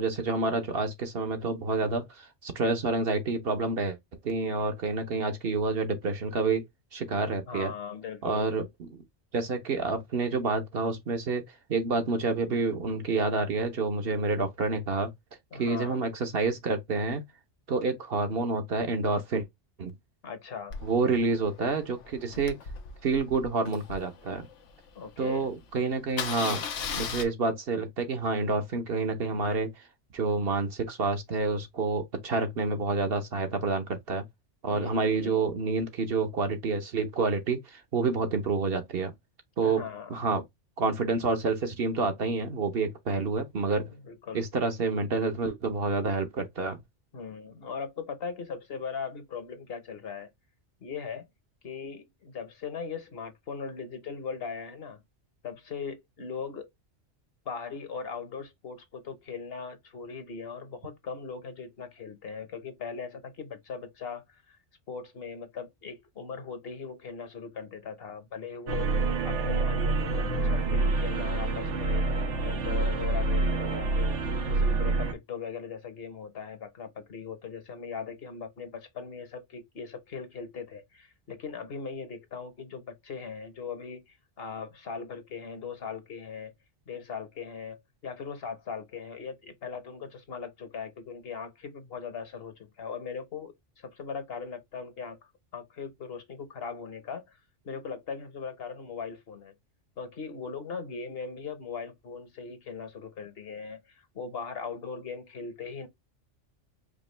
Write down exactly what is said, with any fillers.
जैसे जो हमारा जो आज के समय में तो बहुत ज़्यादा स्ट्रेस और एंजाइटी की प्रॉब्लम रहती है, और कहीं ना कहीं आज की युवा जो है डिप्रेशन का भी शिकार रहती है। हाँ बिल्कुल। और जैसा कि आपने जो बात कहा उसमें से एक बात मुझे अभी भी उनकी याद आ रही है, जो मुझे मेरे डॉक्टर ने कहा कि जब हाँ। हम एक्सरसाइज करते हैं तो एक हार्मोन होता है एंडोर्फिन, अच्छा। वो रिलीज होता है जो कि जिसे फील गुड हार्मोन कहा जाता है। ओके। तो कहीं ना कहीं हाँ, मुझे इस बात से लगता है कि हाँ, एंडोर्फिन कहीं ना कहीं हमारे जो मानसिक स्वास्थ्य है उसको अच्छा रखने में बहुत ज़्यादा सहायता प्रदान करता है। और हमारी जो हम्म। नींद की जो क्वालिटी है, स्लीप क्वालिटी, वो भी बहुत इंप्रूव हो जाती है। तो हाँ हाँ, कॉन्फिडेंस और सेल्फ एस्टीम तो आता ही है, वो भी एक पहलू है, मगर बिल्कुल। इस तरह से मेंटल हेल्थ में तो बहुत ज़्यादा हेल्प करता है। हम्म, और आपको पता है कि सबसे बड़ा अभी प्रॉब्लम क्या चल रहा है? ये है कि जब से ना ये स्मार्टफोन और डिजिटल वर्ल्ड आया है ना, तब से लोग बाहरी और आउटडोर स्पोर्ट्स को तो खेलना छोड़ ही दिया, और बहुत कम लोग हैं जो इतना खेलते हैं। क्योंकि पहले ऐसा था कि बच्चा बच्चा स्पोर्ट्स में मतलब एक उम्र होते ही वो खेलना शुरू कर देता था, भले ही वो अपने मोहल्ले में बहुत अच्छा कोई भी खेल रहा हो आपस में, दौड़ दौड़ा दौड़ी हो या फिर किसी भी तरह का पिट्टो वगैरह जैसा गेम होता है, पकड़ा पकड़ी हो। तो जैसे हमें याद है कि हम अपने बचपन में ये सब के ये सब खेल खेलते थे। लेकिन अभी मैं ये देखता हूँ कि जो बच्चे हैं जो अभी आ, साल भर के हैं, दो साल के हैं, डेढ़ साल के हैं, या फिर वो सात साल के हैं, या पहला तो उनको चश्मा लग चुका है क्योंकि उनकी आंखें पे बहुत ज़्यादा असर हो चुका है। और मेरे को सबसे बड़ा कारण लगता है उनकी आंख आंखें की रोशनी को खराब होने का, मेरे को लगता है कि सबसे बड़ा कारण मोबाइल फ़ोन है। क्योंकि वो लोग ना गेम वेम भी अब मोबाइल फ़ोन से ही खेलना शुरू कर दिए हैं। वो बाहर आउटडोर गेम खेलते ही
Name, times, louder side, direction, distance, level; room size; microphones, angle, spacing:
voice 1, 0.0-4.0 4.2-6.6 6.9-7.7 8.2-9.0 9.3-11.4 11.7-15.1 15.5-17.2 17.7-19.5 19.8-19.9 20.8-22.6 23.0-24.5 25.2-26.6 26.9-29.7 30.1-34.2 34.6-39.1 39.6-39.8 40.1-40.4 40.8-43.9 44.3-46.8, right 4 dB, 55° right, 1.0 m, -28 dB
voice 2, 7.5-8.5 15.5-16.0 20.2-20.8 24.9-25.5 34.7-35.5 39.6-40.2 43.9-44.5 47.1-50.3 50.8-51.3 51.6-55.0 55.4-56.7 57.4-64.6 64.9-68.9 69.2-72.0 72.4-74.2 74.5-86.5 86.9-95.2 95.5-97.4 97.6-99.6 100.0-105.9, left 5 dB, 55° left, 1.1 m, -39 dB
Engine starting, 20.7-24.9 25.3-25.4 25.6-25.8 26.1-27.2, left 6 dB, 85° left, 1.1 m, -37 dB
sound 1, 68.7-75.1, right 3 dB, 80° right, 1.1 m, -27 dB
5.1 x 2.3 x 3.2 m
omnidirectional pair, 1.2 m